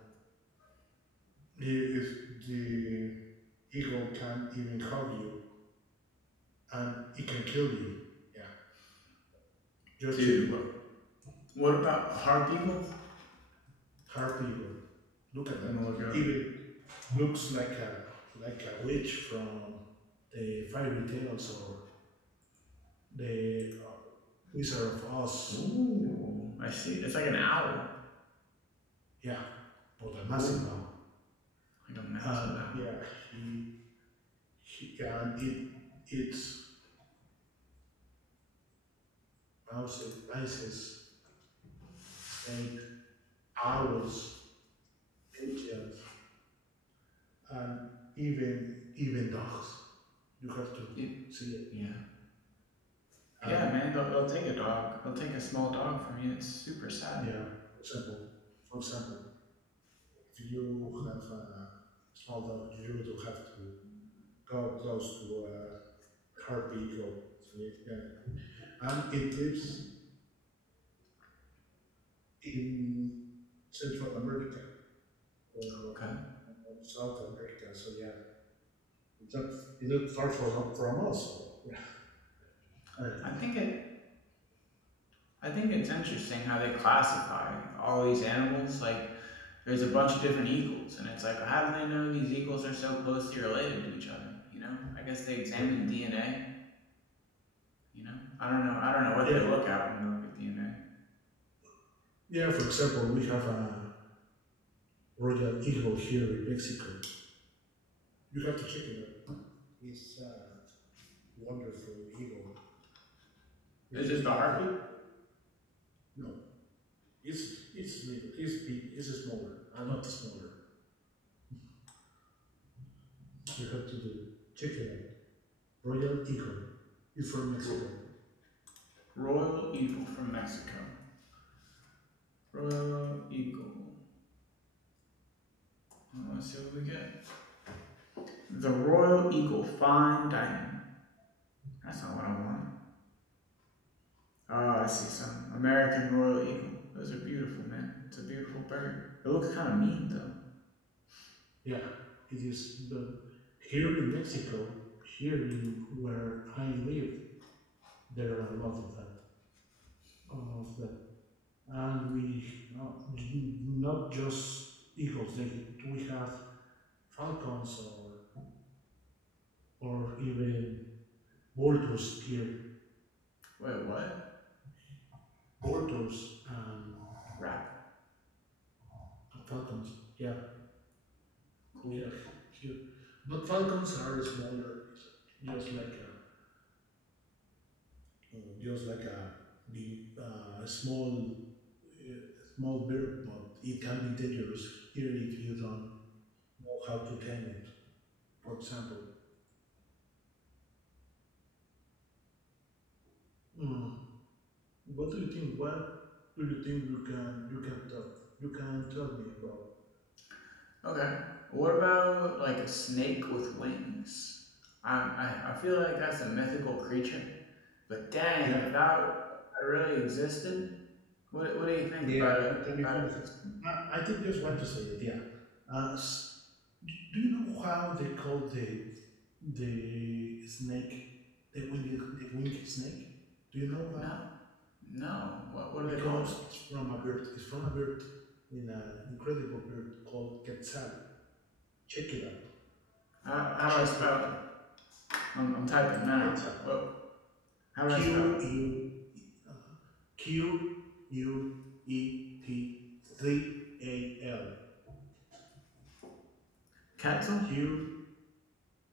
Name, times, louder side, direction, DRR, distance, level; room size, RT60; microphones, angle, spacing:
voice 1, 1.5-3.1 3.7-5.4 6.7-7.9 8.3-8.5 10.0-10.6 14.1-14.7 15.3-15.7 16.1-16.5 16.8-19.8 20.3-21.8 23.1-24.1 24.5-25.6 29.2-29.4 30.0-30.8 32.2-33.6 34.6-35.6 36.1-36.6 39.7-40.9 42.3-42.7 43.5-44.3 45.3-46.1 47.4-47.8 48.2-49.8 50.4-50.9 51.3-51.9 53.4-53.7 57.2-57.5 57.7-58.2 58.7-59.2 60.3-61.7 62.1-63.7 64.5-65.7 66.3-67.1 67.5-69.9 72.4-73.1 73.7-74.6 75.5-76.1 76.4-78.1 79.2-82.0 83.0-83.5 94.8-95.1 95.5-95.7 99.2-99.4 101.6-101.7 102.3-103.9 105.2-107.2 108.3-109.4 109.8-110.5 111.4-112.5 113.9-114.6 116.1-116.4 117.2-120.5 121.5-121.6 122.8-124.2 124.6-125.0 125.8-126.6 127.1-127.9 141.6-141.8 151.6-151.9 152.3-153.2 153.6-154.7 155.0-157.1 158.1-159.1 160.2-160.9 161.7-164.6 165.0-166.4 167.1-168.5 169.8-170.8 171.5-172.5 174.6-175.0 175.6-177.4 178.9-179.9 180.2-180.4 181.9-182.3 182.6-185.1 185.4-186.2 188.3-189.3 189.7-191.3 191.8-192.3 192.6-195.9 196.6-197.5 198.4-199.0 203.5-204.0 204.9-205.9 206.4-208.0 208.4-209.6 218.4-218.6 222.0-223.1 223.6-225.2 225.7-226.2 226.8-228.8 229.4-231.0 231.5-233.0 233.5-234.1 236.0-237.9 238.5-240.9 241.9-242.3 243.7-244.3 246.2-246.5 247.9-248.8 249.4-249.7 250.2-250.6 251.1-251.5 251.9-252.7 253.0-253.5 253.8-254.5 254.9-255.0 255.3-255.4 255.8-255.9 257.4-257.8, equal, 45° right, -5 dB, 0.6 m, -37 dB
voice 2, 10.1-10.6 11.5-13.3 15.6-16.2 25.5-27.9 30.4-30.6 31.8-32.9 41.8-42.6 46.0-46.1 51.0-51.1 51.7-52.0 53.4-57.3 63.8-64.1 75.7-76.2 83.2-83.8 85.4-96.4 97.9-100.8 113.9-114.7 127.6-127.8 129.2-130.9 132.5-133.9 136.1-137.4 137.7-137.8 138.2-140.8 141.8-142.7 144.5-150.3 151.1-151.3 157.8-157.9 173.6-174.2 177.3-177.6 181.7-182.0 210.3-214.4 214.8-217.3 217.9-219.1 219.5-220.7 221.3-223.1 223.4-223.5 234.0-234.2 234.8-236.3 243.2-244.3 245.1-246.9 247.7-248.3 256.0-256.1 257.0-257.5, left 2 dB, 70° left, 0 dB, 0.5 m, -33 dB
2.2 x 2.0 x 2.9 m, 1.1 s
head